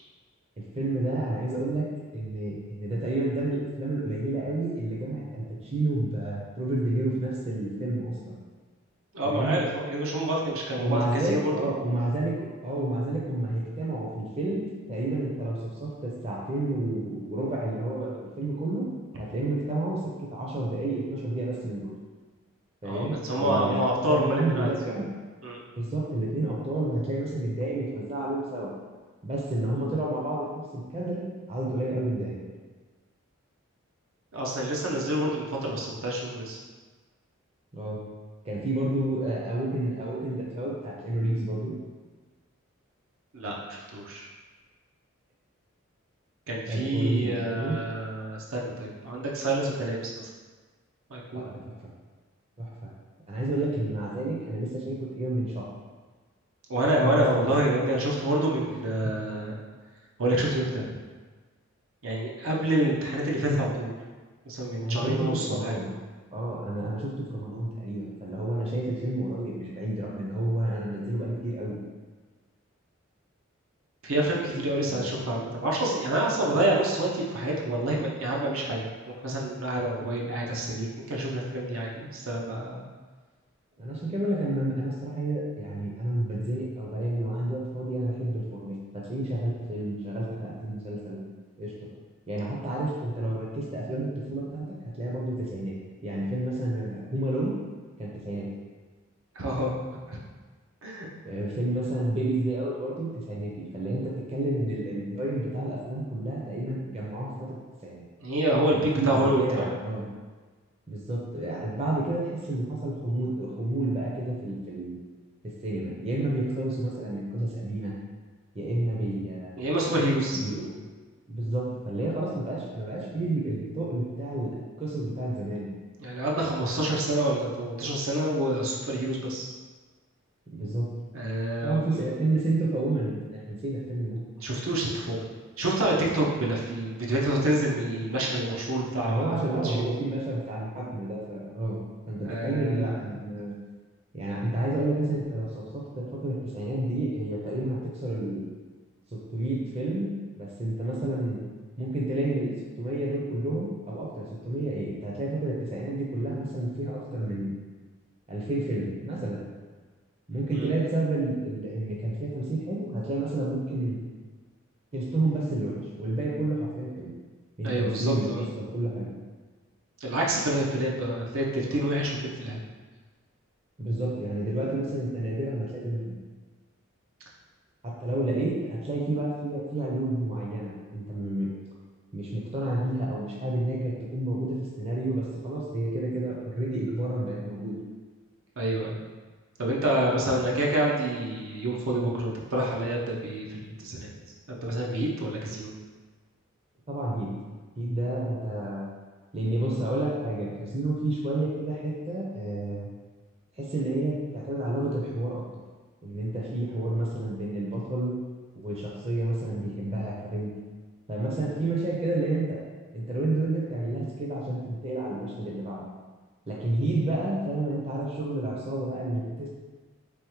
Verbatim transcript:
الفيلم ده انا عايز اقول لك ان ان ده تقريبا ده من الافلام القليله قوي اللي جمعت الباتشينو بروبرت دينيرو في نفس الفيلم اصلا. اه ما انا تمام. عارف، اه يورجوس مارتن مش كان بطل ومع كازينو ذلك برضه؟ اه ومع ذلك اه ومع ذلك هم هيجتمعوا في الفيلم تقريبا. انت لو صفصفت الساعتين و- وربع اللي هو الفيلم كله، هتلاقيهم اجتمعوا سكه عشر دقائق اتناشر دقيقه بس من دول. اه فاهم؟ بس هم هم فلا ابطال، هما الاتنين الاتنين دلوقتي. بجد. مم. بالظبط الاتنين ابطال، وهتلاقي مثلا الدقايق متوزعه عليهم سوا. بس ان هم طلعوا مع بعض في نفس الكادر عدد قليل قوي من الدقايق. اصلا لسه منزله برضه من فتره بس كنت عايز اشوفه لسه. اه. كان في برضو اوبن اوبن ذا كلاود بتاع كيانو ريفز برضو. لا ما شفتوش. كان في كان كويس برضو قوي. آه، استنى طيب، عندك سايلنس اوف ذا لامبس مثلا، اه ايقونه. ده تحفه. تحفه. انا عايز اقول لك ان مع ذلك انا لسه شايفه تقريبا من شهر. وانا وانا بس والله يا ابني انا شفته برضه من آه، هقول لك شفته امتى، يعني قبل الامتحانات اللي فاتت على طول، مثلا من انا شهرين شايفه في ونص ولا حاجه. رمضان. اه انا انا شفته في رمضان تقريبا، فاللي هو انا شايف الفيلم قريب مش بعيد، رغم ان هو انا منزله بقالي كتير قوي. في افلام كتير قوي لسه هشوفها عامه، ما اعرفش اصلا، يعني انا اصلا بضيع نص وقتي في حاجات والله ما... يا عم ما بعملش حاجه، ممكن مثلا قاعد على الموبايل قاعد على السرير ممكن اشوف الافلام دي عادي، بس انا ما... انا عشان كده بقول لك انا انا الصراحه هي- يعني انا لما بتزنق او بلاقي ان عندي وقت فاضي انا بحب الفورمات، فتلاقيني شغلت فيلم، شغلت حلقتين مسلسل. قشطه. يعني حتى عارف انت لو ركزت افلام الطفوله بتاعتك هتلاقيها برضو تسعينات. يعني فيلم مثلا هوم الون كان تسعيناتي. اه آه، فيلم مثلا بيبيز داي اوت برضو تسعيناتي. فاللي انت بتتكلم ان ال- البرايم بتاع الافلام كلها تقريبا جمعوها في فتره التسعينات. هي هو البيك بتاع وفي هوليوود فعلا. ابداع اه. بالظبط. يعني بعد كده تحس ان حصل خمول خمول بقى كده في ال... في ال... في السينما، يا اما بيقتبسوا مثلا من قصص قديمه، يا اما بي... يا اما سوبر هيروز. بيقول. بالظبط. فاللي هي خلاص ما بقاش ما بقاش فيه ال- التقل بتاع القصص بتاعت زمان. يعني قعدنا خمستاشر سنه ولا تمنتاشر سنه وسوبر هيروز بس. بالظبط. اه وفي س... آم، فيلم سنت اوف وومن احنا نسينا الفيلم ده. شفتوش انت فومن؟ شفت على تيك توك بالف- الفيديوهات اللي بتنزل بالمشهد المشهور ما هو بتاع عشان اه هو باتشينو. في المشهد بتاع المحاكمه ده ف اه فانت بتتكلم ان لا آه، ان يعني انت عايز اقول لك مثلا انت لو صفصفت فتره التسعينات دي هي تقريبا هتكسر ال ستمية فيلم. بس انت مثلا ممكن تلاقي ان ال ستمية دول كلهم او اكتر. ستمية ايه، انت هتلاقي فتره التسعينات دي كلها مثلا فيها اكتر من ألفين فيلم مثلا. ممكن مم. تلاقي بسبب ال... ال... ان كان فيها تمثيل حلو هتلاقي مثلا ممكن تلتهم بس اللي وحش والباقي كله حرفيا حلو. ايوه التمثيل بالظبط اه. القصه كله حلو. العكس في البلاد بقى، هتلاقي التلتين وحش والتلت حلو. بالظبط. يعني دلوقتي مثلا انت نادرا ما تلاقي فيلم حلو. حتى لو لقيت هتلاقي فيه بقى فيه فيه عيوب معينه انت م... مش مقتنع بيها او مش حابب ان هي كانت تكون موجوده في السيناريو، بس خلاص هي كده كده اوريدي اجبارا بقت موجوده. ايوه ايوه. طب انت مثلا، انا كده كده عندي يوم فاضي بكره، تقترح عليا ابدا بايه في التسعينات؟ ابدا مثلا بهيت ولا كازينو؟ طبعا هيت. هيت ده انت لان بص هقول لك حاجه، كازينو فيه شويه كده حته أه... تحس ان هي بتعتمد على لغه الحوار اكتر. ان انت في حوار مثلا بين البطل وشخصيه مثلا بيحبها كبنت. فمثلا في مشاهد كده اللي هي انت انت لو انت انت بتعمل لها سكيب عشان تنتقل على المشهد اللي بعده. لكن هيت بقى فاهم انت عارف شغل العصابه بقى اللي بتس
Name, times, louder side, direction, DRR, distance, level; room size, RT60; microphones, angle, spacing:
voice 1, 0.6-1.8 2.1-8.4 9.2-9.5 10.8-18.9 19.2-20.0 20.3-21.9 22.8-25.1 25.8-28.7 29.2-32.4 37.7-38.0 38.4-41.7 46.6-47.8 51.3-51.7 52.6-52.9 53.3-55.7 57.0-57.6 64.8-65.9 66.3-71.8 74.9-75.0 83.8-91.2 91.6-91.9 92.3-95.7 96.0-97.6 98.0-98.5 101.2-108.0 108.7-110.0 110.9-115.0 115.4-117.9 118.5-119.7 120.3-120.7 121.3-125.7 130.5-130.9 131.6-134.2 139.1-141.8 142.1-143.5 144.1-148.5 149.1-151.4 151.8-157.5 158.3-159.4 160.3-164.0 164.9-167.1 167.6-169.1 173.8-176.2 177.8-181.5 182.1-187.8 196.9-197.3 197.8-198.9 199.3-202.9 203.6-205.4 206.0-208.1 208.6-210.5 211.1-212.6 212.9-215.8 216.5-219.5, right 1 dB, 30° right, -4 dB, 0.6 m, -30 dB
voice 2, 9.1-11.7 22.8-24.7 25.4-25.6 34.3-36.6 43.3-44.3 46.5-50.3 51.1-51.5 56.7-59.6 60.2-61.0 62.0-64.0 64.5-65.8 74.0-82.8 99.3-99.8 100.1-100.2 100.8-101.1 108.2-109.7 119.6-120.4 126.0-129.5 131.1-132.1 134.4-135.3 135.6-140.0 142.2-143.1 160.6-160.7 167.6-168.4 170.0-172.6 188.6-189.0 189.6-194.1 194.5-195.7, right 1 dB, 75° right, -2 dB, 0.7 m, -28 dB
3.5 x 3.5 x 3.0 m, 1.4 s
head